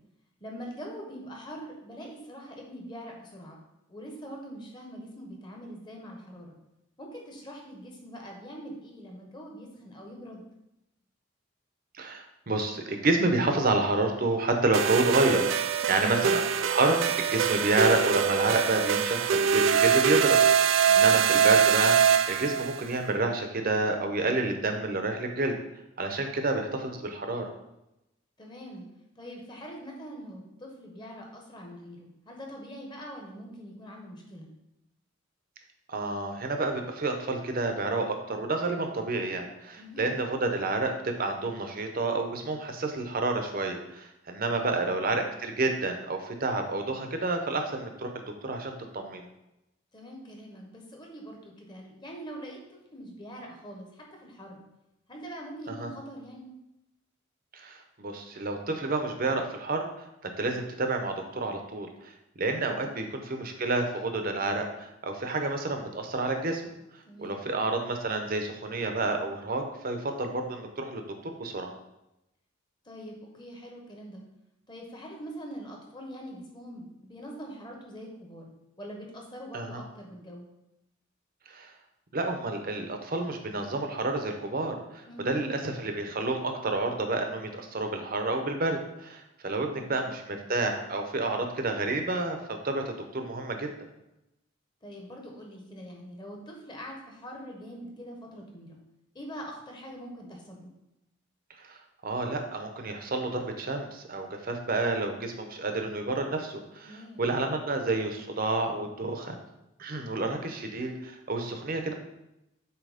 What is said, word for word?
لمّا الجو بيبقى حَر بالاقي الصراحة ابني بيعرق بسرعة، ولسه برضه مش فاهمة جسمه بيتعامل إزاي مع الحرارة، ممكن تشرح لي الجسم بقى بيعمل إيه لمّا الجو بيسخن أو يبرد؟ بُص، الجسم بيحافظ على حرارته حتى لو الجو اتغيّر، يعني مثلًا في الحَر الجسم بيعرق ولمّا العرق بقى بينشف الجلد بيضرب، إنما في البرد بقى الجسم ممكن يعمل رعشة كده أو يقلل الدم اللي رايح للجلد، علشان كده بيحتفظ بالحرارة. تمام، طيب في حالة مثلًا لو الطفل بيعرق أسرع من غيره، هل ده طبيعي بقى والّا ممكن يكون عنده مشكلة؟ آه، هنا بقى بيبقى في أطفال كده بيعرقوا أكتر وده غالبًا طبيعي يعني، اهم. لإن غدد العرق بتبقى عندهم نشيطة أو جسمهم حساس للحرارة شوية، إنما بقى لو العرق كتير جدًا أو في تعب أو دوخة كده فالأحسن إنِّك تروحي للدكتور عشان تطمني. تمام كلامك، بس قُل لي برضه كده ل يعني لو لقيت طفل مش بيعرق خالص حتى في الحَر، هل ده بقى ممكن يكون أها. خطر يعني؟ بُصّي، لو الطفل بقى مش بيعرق في الحر، فأنتِ لازم تتابعي مع دكتور على طول، لإن أوقات بيكون في مشكلة في غدد العرق أو في حاجة مثلًا بتأثّر على الجسم، ولو تمام. في أعراض مثلًا زي سخونية بقى أو إرهاق، فيُفضّل برضه إنِّك تروحي للدكتور بسرعة. طيب أوكي، حلو الكلام ده. طيب في حالة مثلًا الأطفال يعني جسمهم بينظّم حرارته زي الكبار والّا بيتأثّروا برضه أها. أكتر بالجو؟ لأ، هم ال الأطفال مش بينظّموا الحرارة زي الكبار، وده اهم. للأسف اللي بيخلّيهم أكتر عُرضة بقى إنّهم يتأثّروا بالحر أو بالبرد، فلو ابنِك بقى مش مرتاح أو في أعراض كده غريبة، فمتابعة الدكتور مهمة جدًا. طيب برضه قُل لي كده يعني لو الطفل قعد في حَر جامد كده فترة طويلة، إيه بقى أخطر حاجة ممكن تحصل له؟ آه لأ، ممكن يحصل له ضربة شمس أو جفاف بقى لو الجسم مش قادر إنه يبرد نفسه، تمام. والعلامات بقى زي الصداع والدوخة والإرهاق الشديد أو السخونية كده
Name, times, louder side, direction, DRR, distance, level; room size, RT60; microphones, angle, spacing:
voice 1, 0.4-3.6 3.9-6.6 7.0-10.4 20.8-21.2 28.4-28.8 29.2-34.5 39.8-40.1 44.6-44.9 49.9-54.6 55.1-56.5 62.7-63.0 67.0-67.4 72.8-74.2 74.7-78.5 78.8-80.5 85.1-85.4 89.6-90.1 94.8-98.8 99.1-100.7 106.8-107.3 110.0-110.3, equal, 20° left, 0 dB, 1.2 m, -43 dB
voice 2, 12.0-25.5 26.0-27.5 35.9-49.2 55.7-55.9 57.5-59.9 60.2-66.6 67.2-71.0 71.4-71.7 79.5-79.8 81.5-81.7 82.1-93.9 101.6-101.8 102.0-109.4 109.8-111.9, right 2 dB, 45° right, 5 dB, 0.8 m, -29 dB
sound 1, 14.7-22.8, right 7 dB, 75° right, 0.3 m, -23 dB
7.6 x 3.0 x 5.0 m, 0.88 s
head